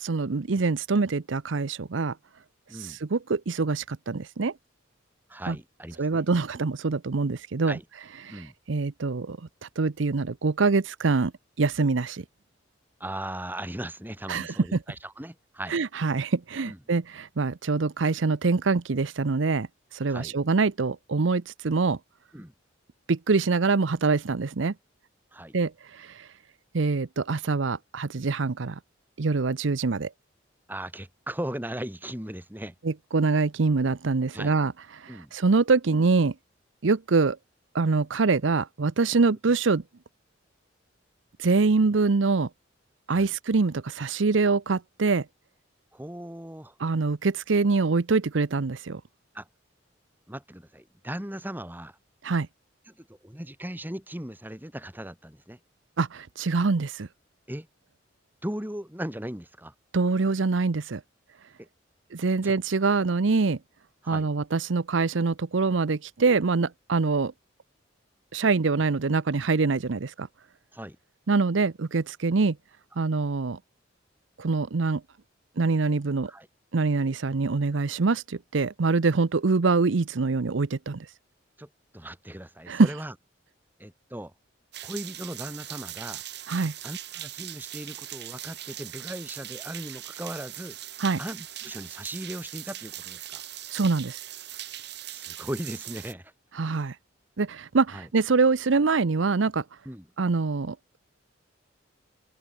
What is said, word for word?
その、ん、以前勤めていた会所がうん。すごく忙しかったんですね。ま、はい、ありまそれはすね。どの方もそうだと思うんですけど、はい。うん。ええと、例えて言うならごかげつかん休みなし。ああ、ありますね、たまにそういう会社もね。はい。はい。うん。で、ま、ちょうど会社の転換期でしたので、それははい。しょうがないと思いつつも、うん。びっくりしながらも働いてたんですね。はい。で、ええと、朝ははちじはんから夜はじゅうじまで。ああ、結構長い勤務ですね。結構長い勤務だったんですはい。が、うん。その時によく、あの、彼が私の部署全員分のアはい。イスクリームとか差し入れを買ってほお。あの、受付に置いといてくれたんですよ。あ、待ってください。旦那様は、はい。あなたと同じ会社に勤務されてた方だったんですね。あ、違うんです。え、同僚なんじゃないんですか？同僚じゃないんです。え、全じゃ然違うのに、はい。あの、私の会社のところまで来て、ま、なあの、社員ではないので中に入れないじゃないですか。はい。なので、受付に、あの、この、なん何々部のはい。何々さんにお願いしますって言って、まるでほんとウーバーイーツのように置いてったんです。ちょっと待ってください。それは、えっと、恋人の旦那様が、はい。あなたが勤務していることを分かってて、部外者であるにも関わらず、はい。あなたの部署に差し入れをしていたということですか？そうなんです。すごいですね。はい。で、ま、はい。で、それをする前には、なんか、うん。あの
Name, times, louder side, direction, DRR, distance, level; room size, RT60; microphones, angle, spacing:
voice 1, 0.0-2.2 2.7-4.5 5.5-5.6 6.0-7.8 8.2-11.3 11.6-12.2 14.3-14.8 15.7-22.0 23.1-24.7 25.5-26.3 26.7-28.8 29.2-30.1 32.8-36.3 36.8-37.4 37.7-39.8 41.4-42.5 43.1-45.3 46.8-49.0 52.2-52.5 56.0-57.1 59.9-61.0 62.1-63.6 64.1-67.3 68.3-70.3 71.3-72.6 73.0-73.6 74.4-75.0 75.6-76.3 76.7-81.1 82.7-82.9 86.5-86.7 91.0-91.2 93.7-94.2 96.5-97.0 97.4-99.6 100.2-101.0, right 4 dB, 70° right, 0.7 m, -25 dB
voice 2, 5.3-6.2 7.6-7.8 8.3-8.5 13.0-15.8 16.6-16.8 20.1-20.4 22.3-22.5 25.3-25.6 30.7-32.7 34.3-34.5 35.1-35.3 43.1-43.3 45.9-46.7 49.3-49.5 50.3-52.0 52.9-55.6 57.5-57.7 58.4-59.7 61.6-61.7 62.4-62.5 64.0-64.3 70.7-71.0 76.3-76.5 81.6-83.1 83.8-84.3 84.8-86.2 86.8-90.8 91.2-93.4 95.1-96.3 97.9-98.1 99.9-100.1, right 1 dB, 10° right, 2.2 m, -38 dB
sound 1, 84.7-96.1, right 13 dB, 55° right, 5.6 m, -40 dB
open air
head